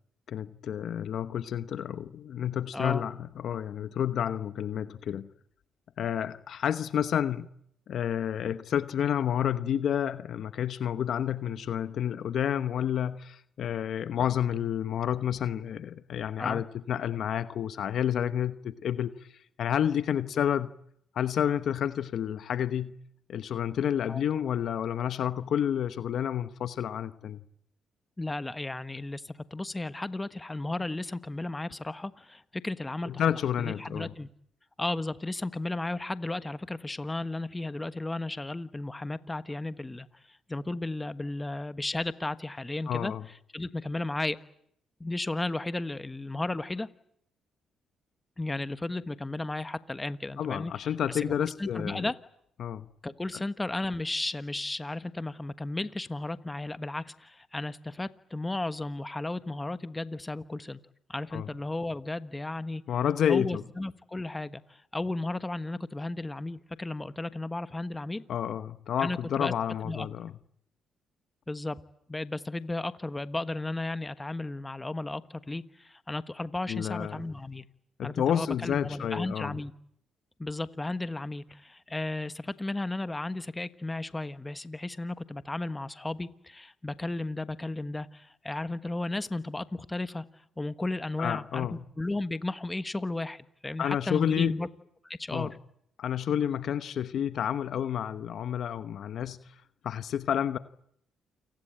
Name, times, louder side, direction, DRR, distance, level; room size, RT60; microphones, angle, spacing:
voice 1, 0.3-5.3 6.0-7.5 7.9-20.7 21.1-23.0 23.3-27.4 33.0-34.1 42.9-43.2 50.4-52.1 52.6-52.9 61.3-61.5 62.9-63.6 68.3-70.3 76.7-77.2 78.0-79.5 91.2-91.8 93.8-94.5 95.3-95.5 96.0-99.6 99.8-100.6, left 9 dB, 65° left, 12 dB, 1.0 m, -30 dB
voice 2, 2.7-3.0 16.4-16.6 24.1-24.3 28.2-33.2 33.6-34.3 34.8-43.1 43.5-44.4 45.0-46.9 48.4-50.7 51.1-52.2 53.0-60.8 61.1-62.8 63.3-68.2 69.0-69.5 69.8-70.1 71.5-71.8 72.1-77.6 78.0-79.7 80.4-90.2 90.6-94.7 95.0-95.5, left 2 dB, 15° left, 12 dB, 1.3 m, -34 dB
28.5 x 19.5 x 8.9 m, 0.73 s
cardioid pair, 90°, 0 cm